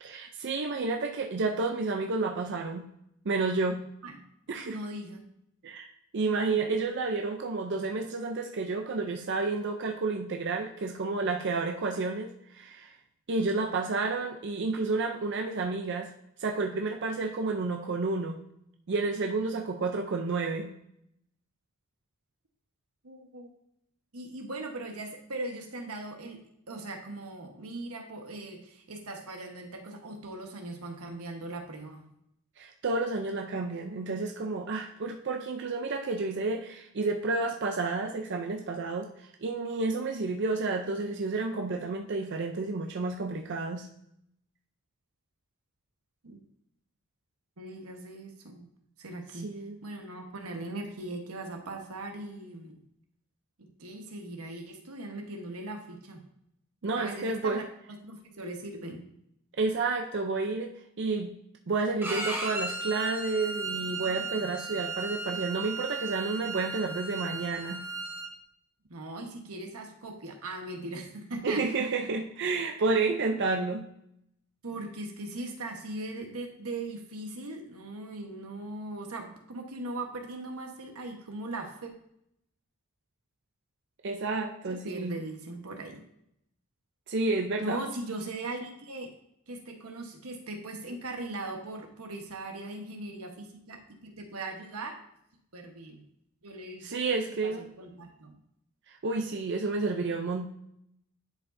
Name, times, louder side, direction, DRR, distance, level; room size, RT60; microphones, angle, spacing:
voice 1, 0.0-2.9 3.2-3.9 4.5-4.8 5.6-5.9 6.1-13.0 13.3-16.1 16.4-18.4 18.9-20.7 32.6-43.9 49.4-49.8 56.8-57.6 59.6-61.3 61.7-67.9 71.4-73.8 84.0-85.2 87.1-87.8 96.8-97.7 98.9-100.5, right 3 dB, 55° right, 3 dB, 0.5 m, -30 dB
voice 2, 4.7-5.2 23.0-23.5 24.1-32.1 46.2-46.4 47.6-48.7 49.0-49.5 49.8-52.8 53.6-56.2 57.0-57.6 57.9-59.0 68.9-71.7 74.6-81.9 84.7-86.0 87.6-89.2 89.5-95.0 95.5-96.0 96.4-97.0 97.4-98.4, right 2 dB, 90° right, 2 dB, 1.2 m, -39 dB
Bowed string instrument, 62.0-68.3, right 3 dB, 10° right, 0.9 m, -35 dB
11.0 x 4.8 x 2.6 m, 0.76 s
head